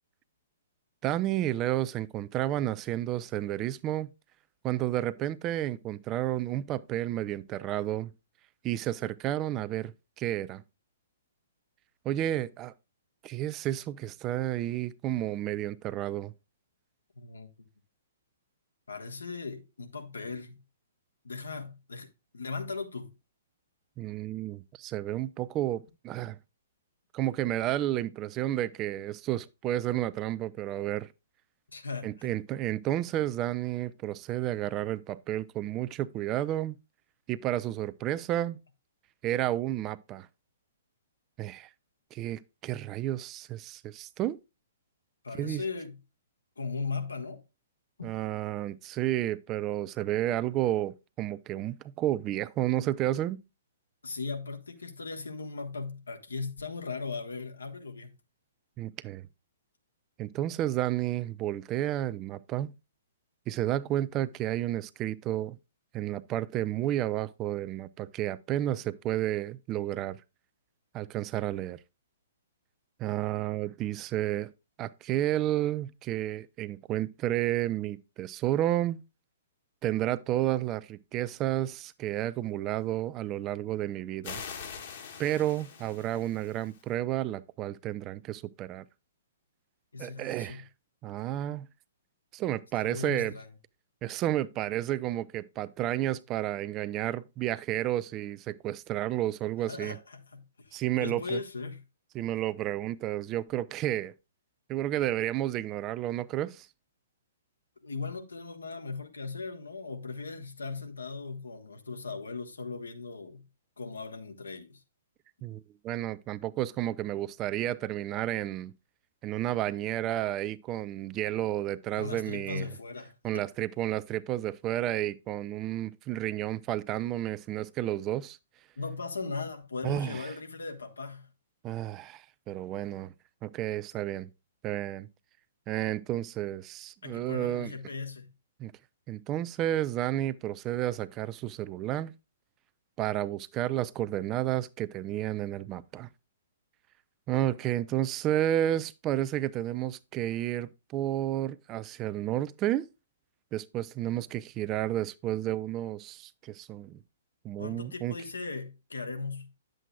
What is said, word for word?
Danny y Leo se encontraban haciendo senderismo cuando de repente encontraron un papel medio enterrado y se acercaron a ver qué era. Oye, ah, ¿qué es eso que está ahí como medio enterrado? Mm, Parece un papel. Deja, deja- levántalo tú. Mm, se ve un poco, ah, como que me da la impresión de que esto es- puede ser una trampa, pero a ver. Ent- ent- entonces Danny procede a agarrar el papel con mucho cuidado y para su sorpresa era un mapa. Eh, ¿qué, qué rayos es esto? ¿Qué dice? Parece como un mapa, ¿no? Ah, sí, pero se ve algo como que un poco viejo, ¿no se te hace? Sí, aparte que estaría haciendo un mapa aquí está muy raro. A ver, ábrelo bien. Ok. Entonces Danny voltea el mapa y se da cuenta que hay un escrito en la parte muy abajo del mapa que apenas se puede lograr alcanzar a leer. Ah, dice, aquel que encuentre mi tesoro tendrá todas las riquezas que he acumulado a lo largo de mi vida, pero habrá una gran prueba la cual tendrán que superar. ¿Qué Eh, será eh, eso? ah, eso me Está muy parece, extraño. eso me parece como que patrañas para engañar viajeros y secuestrarlos o algo así. Si me Pues lo, puede ser. Si me lo preguntas, yo creo que, yo creo que deberíamos de ignorarlo, ¿no crees? Igual no tenemos nada mejor que hacer, ¿no? ¿O prefieres estar sentado con nuestros abuelos solo viendo cómo hablan entre ellos? Mm. Bueno, tampoco es como que me gustaría terminar en, en una bañera ahí con hielo detrás Con de las tripas de mi, fuera. con las tripas, con las tripas de fuera y con un riñón faltándome, si no es que los dos. No pasa nada, podemos Ah, jugar el rifle de papá. ah, pero bueno, ok, está bien. Está bien. Eh, Entonces, Hay que ponerle el G P S. ok. Entonces Dani procede a sacar su celular para buscar las coordenadas que tenían en el mapa. Ok, entonces parece que tenemos que ir por hacia el norte. Después tenemos que girar después de unos que son como ¿Cuánto un, un tiempo ki- dice que haremos?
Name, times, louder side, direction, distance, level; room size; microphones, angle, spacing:
voice 1, 1.0-4.1 4.6-8.1 8.6-10.6 12.0-12.7 13.2-16.3 24.0-26.4 27.1-31.1 32.0-36.7 37.3-38.6 39.2-40.3 41.4-41.7 42.1-44.4 45.4-45.6 48.0-53.4 58.8-59.2 60.2-62.7 63.5-65.6 65.9-70.2 70.9-71.8 73.0-74.5 74.8-79.0 79.8-84.4 85.2-88.8 90.0-90.6 91.0-91.7 92.3-93.3 94.0-100.0 100.7-101.4 102.1-104.1 104.7-106.7 115.4-118.7 119.2-122.7 123.2-128.4 129.8-130.2 131.6-133.1 133.4-134.3 134.6-135.1 135.7-137.7 138.6-138.7 139.1-142.1 143.0-146.1 147.3-152.9 153.5-157.0 157.4-158.2, right 13 dB, 25° right, 0.4 m, -31 dB
voice 2, 17.1-17.5 18.9-20.6 21.2-23.1 31.7-32.3 45.2-46.0 46.6-47.4 48.0-48.1 54.0-58.1 89.9-90.6 92.8-93.5 99.7-101.8 107.8-113.4 113.8-114.8 121.9-123.5 128.8-131.3 137.0-138.3 157.6-159.5, left 4 dB, 75° left, 1.3 m, -38 dB
sound 1, 84.2-86.8, left 6 dB, 45° left, 1.5 m, -43 dB
10.0 x 7.7 x 2.3 m
figure-of-eight pair, 120°, 0 cm